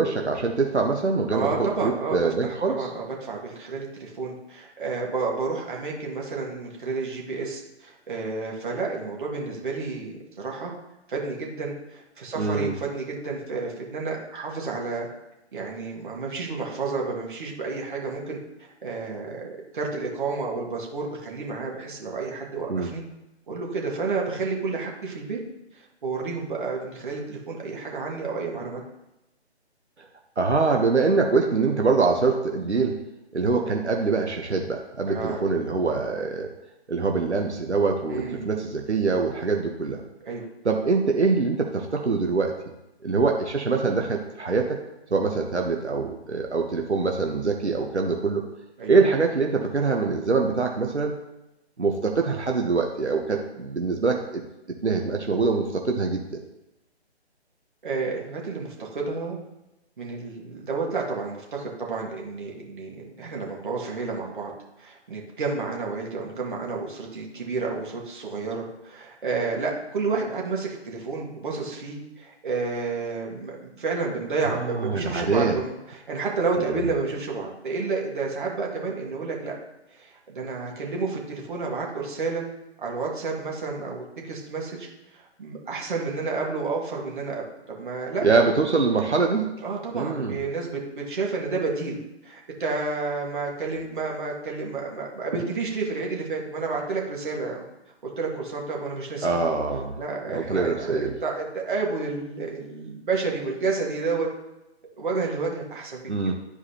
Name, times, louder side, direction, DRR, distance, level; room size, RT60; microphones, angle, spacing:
voice 1, 0.0-2.9 12.4-12.7 22.7-22.9 30.0-30.1 30.4-33.0 33.3-36.5 36.9-40.0 40.6-42.6 43.0-44.8 45.1-48.4 48.9-51.2 51.8-54.4 54.7-56.4 74.5-75.6 76.6-76.8 88.2-89.5 89.9-90.4 99.2-100.0 100.3-101.1 106.1-106.3, right 4 dB, 90° right, 2 dB, 1.0 m, -24 dB
voice 2, 1.3-2.2 2.4-10.7 11.1-15.1 15.5-23.0 23.5-25.4 25.7-28.8 35.1-35.4 38.1-38.5 40.2-40.5 48.8-49.0 57.8-59.4 60.0-64.5 64.8-79.5 79.9-82.5 82.8-84.9 85.1-88.3 89.6-92.0 92.2-97.6 98.0-99.4 100.0-104.3 104.8-106.0, right 4 dB, 50° right, -1 dB, 1.9 m, -30 dB
11.5 x 4.8 x 2.9 m, 0.91 s
figure-of-eight pair, 145°, 33 cm